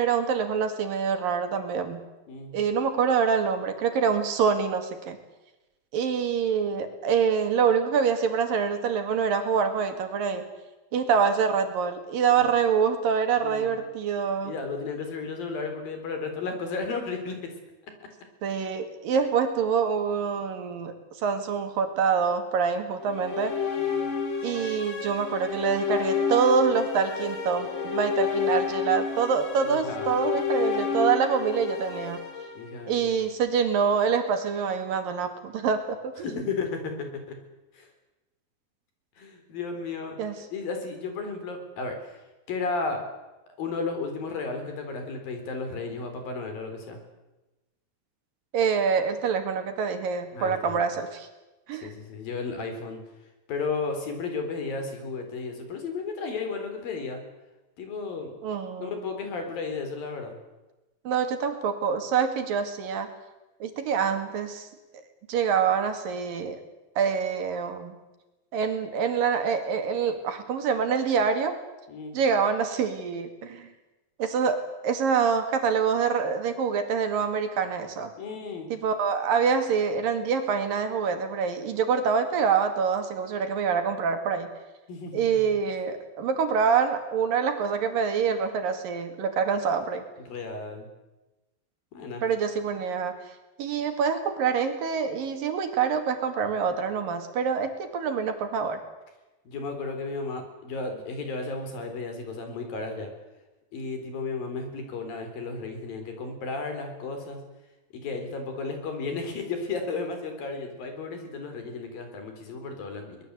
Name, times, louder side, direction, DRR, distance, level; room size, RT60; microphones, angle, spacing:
voice 1, 0.0-2.0 2.5-5.2 5.9-10.4 10.9-14.5 18.4-23.5 24.4-32.2 32.9-36.3 40.2-40.3 48.5-51.3 51.7-51.9 58.4-59.0 61.1-63.1 63.6-64.7 64.9-65.0 65.3-66.6 67.0-68.0 68.5-71.6 72.1-73.7 74.2-74.6 74.8-78.1 78.7-84.5 85.1-90.0 92.2-93.1 93.6-98.8, right 6 dB, 70° right, 7 dB, 3.8 m, -26 dB
voice 2, 14.4-17.4 23.8-24.1 29.6-30.2 32.6-33.1 36.2-37.4 37.7-37.9 39.2-40.2 40.5-42.2 42.5-43.0 43.6-47.0 50.3-50.8 51.8-53.0 53.5-57.2 57.8-58.3 58.8-60.4 71.9-72.2 78.2-78.7 84.9-85.4 90.3-90.9 91.9-92.2 99.5-103.1 103.7-107.4 107.9-113.2, left 4 dB, 70° left, 6 dB, 5.6 m, -33 dB
sound 1, 23.0-33.2, left 6 dB, 35° left, 2.8 m, -30 dB
23.5 x 20.5 x 8.2 m, 1.1 s
omnidirectional pair, 4.2 m